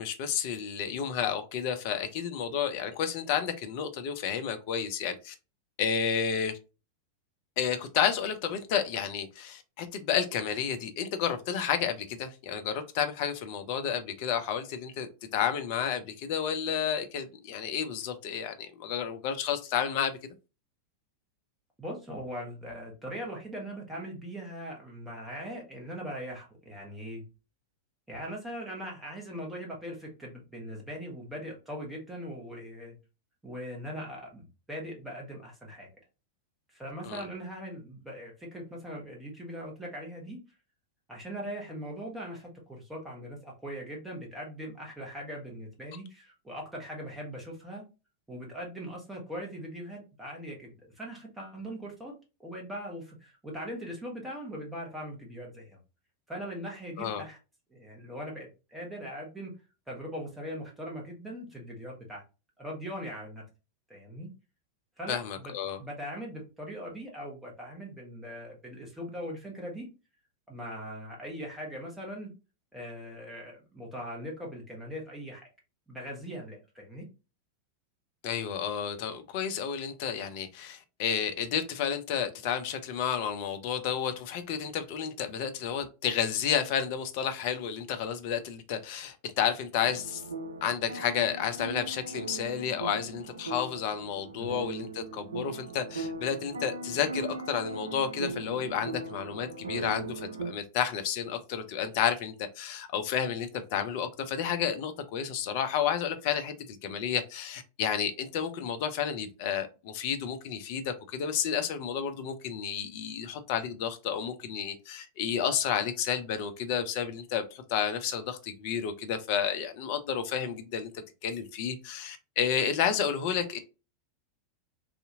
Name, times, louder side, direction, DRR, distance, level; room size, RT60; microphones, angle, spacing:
voice 1, 0.0-5.3 5.8-6.5 7.6-20.2 37.0-37.2 57.0-57.2 65.1-65.8 78.2-90.2 90.6-120.9 121.2-123.6, left 8 dB, 50° left, 8 dB, 0.5 m, -31 dB
voice 2, 21.8-27.2 28.1-33.0 33.4-35.9 36.7-40.4 41.1-47.8 48.3-52.1 52.4-55.8 56.3-57.4 57.7-59.5 59.9-62.2 62.6-63.4 63.9-64.3 65.0-69.9 70.5-72.3 72.7-75.4 75.9-77.1 94.4-94.5, equal, 10° right, -2 dB, 1.2 m, -40 dB
sound 1, 89.8-100.5, right 3 dB, 75° right, 0.3 m, -39 dB
2.7 x 2.4 x 2.6 m, 0.30 s
figure-of-eight pair, 90°, 0 cm